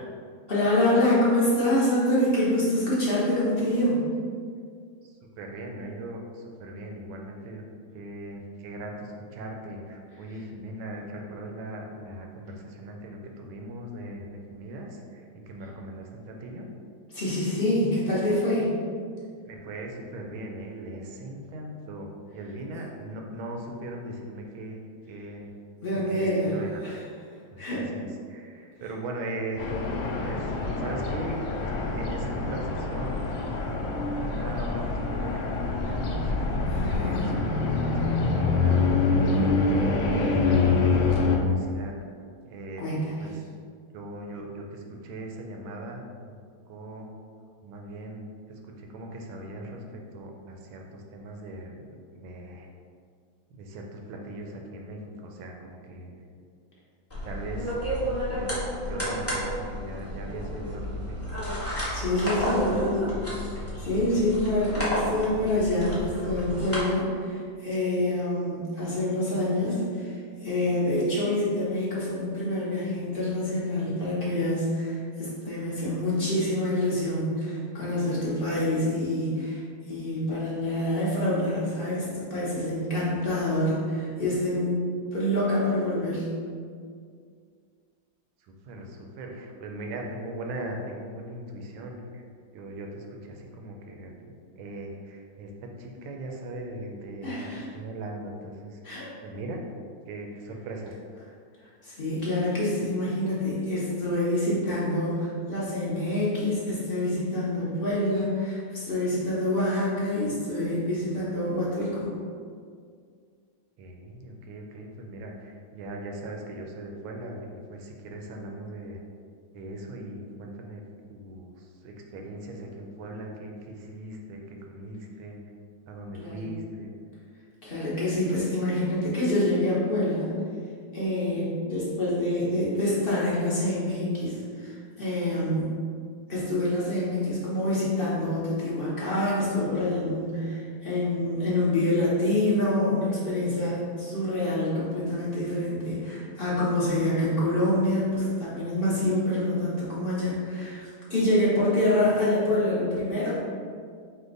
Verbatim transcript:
Hola, hola, hola, ¿cómo estás, Anthony? Qué gusto escucharte, ¿cómo te ha ido? Súper bien, me ha ido súper bien. Igualmente, qué, qué grato escucharte. Oye, Jimena, ¿recuerdas la, la conversación anterior que tuvimos de, de comidas y que me recomendaste un platillo? Sí, sí, sí, ¿qué tal te fue? Me fue súper bien, ¿eh? Les encantó. Y adivina, no, no supieron decirme qué, qué, ¿De de dónde qué estilo era? era. Así es. Pero bueno, eh, pues, ¿sabes qué? En esa conversación no hablamos de comida, hablamos de sentimientos, de, de curiosidad. Eh, Cuéntame. pues yo, yo, yo te escuché esa llamada un poco, más bien te escuché como que sabías respecto a ciertos temas de, de, de ciertos platillos aquí en México, o sea, como que tal vez ¿No quieres poner la uno que otro antojo que ya, ya habías oído aquí en México. Sí, sí, sí, sí, la verdad que estuve por allá, pues te comento, fue eh, um, hace unos años. Eh, de hecho, visité México, fue mi primer viaje internacional y para que veas, este, me hacía muchísima ilusión conocer tu país y, y para nada defraudar, ¿sabes? Tu país es encantador y estoy loca por volver. Súper, súper. Pues mira, tengo buena, tengo buena intuición. Yo, yo te escuché así como que eh, esta chica ya sabe de, de lo que estoy hablando. Entonces, pues mira, qué, qué sorpresa. Sí, claro que sí, imagínate, estoy visitando la C N X, estoy visitando Puebla, estoy visitando Oaxaca y estoy visitando Huatulco. Eh, ok, ok, pues mira, ya, ya sabes que yo soy de Puebla y pues si quieres hablamos de, de eso y cuéntame tus experiencias aquí en Puebla, qué, qué hiciste, qué comiste, a dónde Claro, fuiste. claro que sí, pues imagínate que yo llegué a Puebla eh, después de, de- de estar en la C M X. eh, Estuve en la C M X como visitando Teotihuacán, estuve por allá en un, en, en un Vive Latino, una experiencia surreal, completamente diferente a como se ve acá en Colombia, pues también es masivo, pero no tanto como allá. Y llegué por tierra allá a Puebla, lo primero.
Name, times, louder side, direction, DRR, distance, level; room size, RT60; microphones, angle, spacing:
voice 1, 0.5-4.0 17.1-18.7 25.8-27.0 27.6-27.9 36.7-37.4 42.8-43.3 61.9-63.1 63.6-70.2 70.4-79.6 79.9-84.8 85.1-86.3 97.2-97.7 98.8-99.1 101.8-112.1 126.1-126.4 127.6-130.3 130.9-135.8 136.3-150.8 151.1-153.4, left 1 dB, 50° left, -9 dB, 0.6 m, -26 dB
voice 2, 5.0-7.6 7.9-16.7 19.5-25.5 25.9-26.8 27.5-29.6 30.2-33.8 34.2-36.3 36.8-37.5 37.9-42.0 42.4-42.8 43.2-43.4 43.9-46.4 46.7-47.1 47.6-49.8 50.1-51.9 52.1-52.7 53.6-56.1 57.2-58.5 58.8-61.2 62.1-62.9 64.0-64.3 88.6-92.2 92.5-99.6 100.1-101.0 113.8-119.0 119.5-120.8 121.1-125.4 125.9-126.9, right 1 dB, 80° right, 1 dB, 1.4 m, -39 dB
sound 1, 29.6-41.4, left 3 dB, 80° left, 0.8 m, -25 dB
sound 2, 57.1-66.8, equal, 10° left, 0.7 m, -31 dB
5.2 x 2.1 x 3.8 m, 2.1 s
omnidirectional pair, 2.2 m